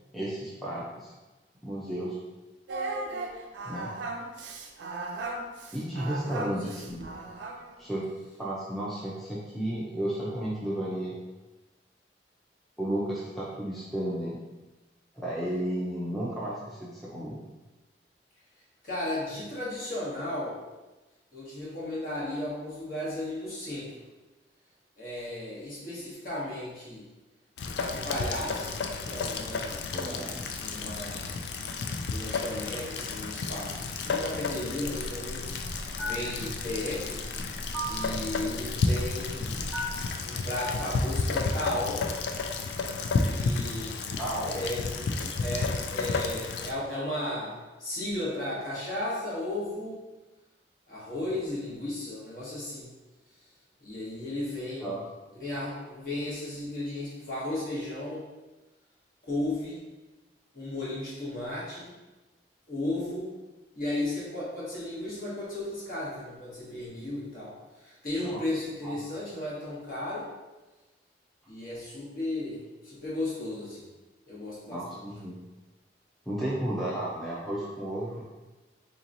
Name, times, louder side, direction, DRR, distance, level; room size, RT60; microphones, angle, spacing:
voice 1, 0.1-1.1 1.6-2.2 3.7-3.9 5.7-7.1 7.8-8.1 8.4-11.2 12.8-14.4 15.1-17.4 29.9-30.7 44.2-44.6 54.8-55.0 68.2-68.4 68.8-68.9 74.7-75.4 76.3-78.2, right 1 dB, ahead, -7 dB, 0.5 m, -33 dB
Singing, 2.7-7.7, right 2 dB, 85° right, 0.4 m, -37 dB
voice 2, 6.4-6.9 18.8-20.6 21.3-24.0 25.0-27.0 27.7-28.8 29.0-29.9 30.6-31.4 32.1-37.2 37.9-39.6 40.2-42.1 43.3-50.0 50.9-52.9 53.8-55.0 55.3-58.2 59.2-59.8 60.5-61.9 62.7-63.3 63.7-70.3 71.5-73.9 74.3-75.0, left 1 dB, 55° left, -7 dB, 1.3 m, -35 dB
Rain, 27.6-46.7, left 4 dB, 70° left, 0.3 m, -32 dB
Telephone, 35.0-40.1, equal, 15° left, 0.8 m, -38 dB
3.8 x 2.9 x 2.6 m, 1.1 s
head